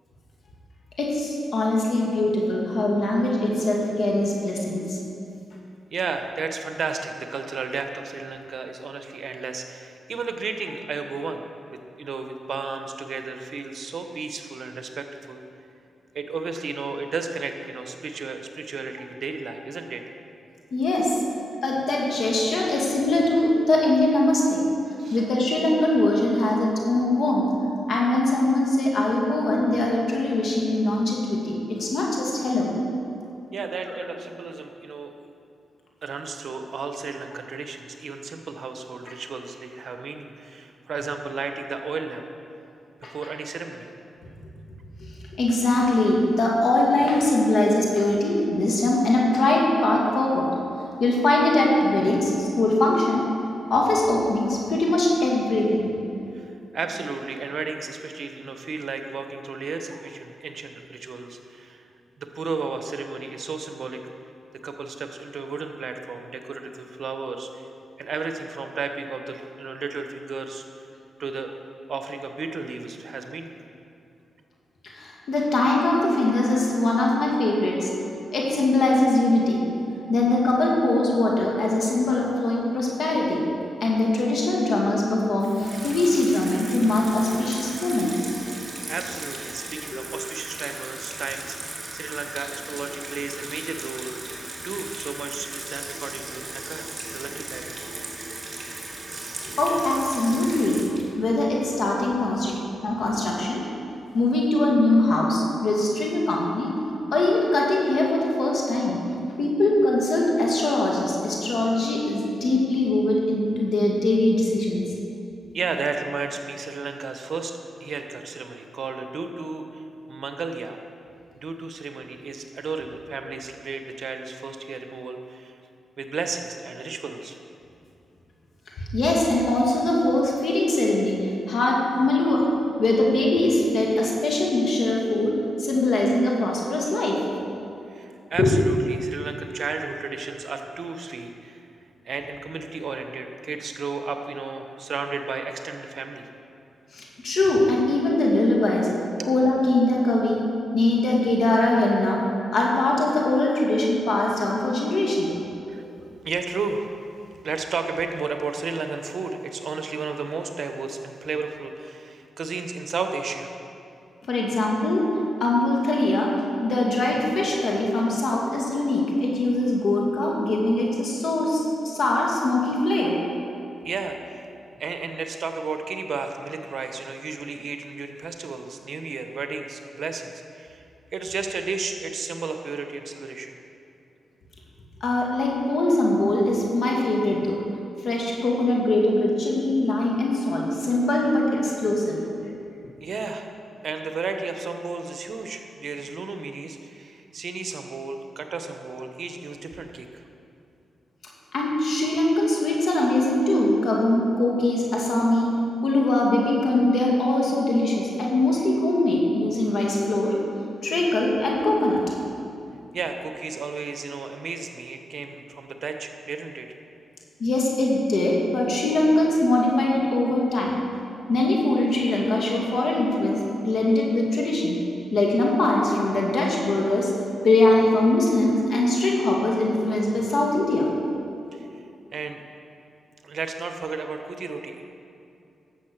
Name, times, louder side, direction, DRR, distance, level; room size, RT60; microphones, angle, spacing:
voice 1, 1.0-5.0 20.7-21.1 21.6-24.6 25.1-27.5 27.9-32.7 33.9-34.0 43.0-43.1 45.0-45.1 45.4-50.5 51.0-53.3 53.7-55.9 74.8-77.9 78.3-79.6 80.1-83.5 83.8-88.2 89.9-90.2 99.6-100.8 101.2-102.5 102.8-103.6 104.1-106.8 107.1-109.0 109.4-114.8 128.9-132.5 132.8-135.3 135.6-137.2 138.4-138.5 146.9-148.9 149.2-150.5 150.7-152.2 152.5-155.3 155.8-155.9 164.3-165.1 165.4-166.3 166.6-173.2 185.0-187.6 188.0-192.2 201.5-210.4 210.8-212.0 217.4-220.8 221.3-224.8 225.1-227.1 227.4-230.9, left 2 dB, 75° left, -2 dB, 2.3 m, -22 dB
voice 2, 5.9-15.4 16.1-20.0 25.0-25.2 33.5-35.1 36.0-42.2 43.1-43.9 56.3-61.8 62.2-64.0 64.6-67.7 68.0-70.9 71.2-71.5 71.9-73.5 88.9-94.1 94.6-97.8 102.4-102.7 115.5-117.5 117.8-120.8 121.3-125.6 126.0-127.4 137.9-141.7 142.0-146.3 155.3-155.4 155.7-155.8 156.2-157.0 157.4-163.5 173.8-174.5 174.8-180.8 181.1-183.6 193.0-193.5 193.8-200.3 212.9-216.7 231.5-231.8 232.1-232.4 233.2-234.8, right 4 dB, 65° right, 6 dB, 1.0 m, -33 dB
Water tap faucet / Sink (filling or washing), 85.4-102.1, right 2 dB, 35° right, 2.3 m, -37 dB
11.5 x 7.4 x 6.6 m, 2.7 s
cardioid pair, 65°, 0 cm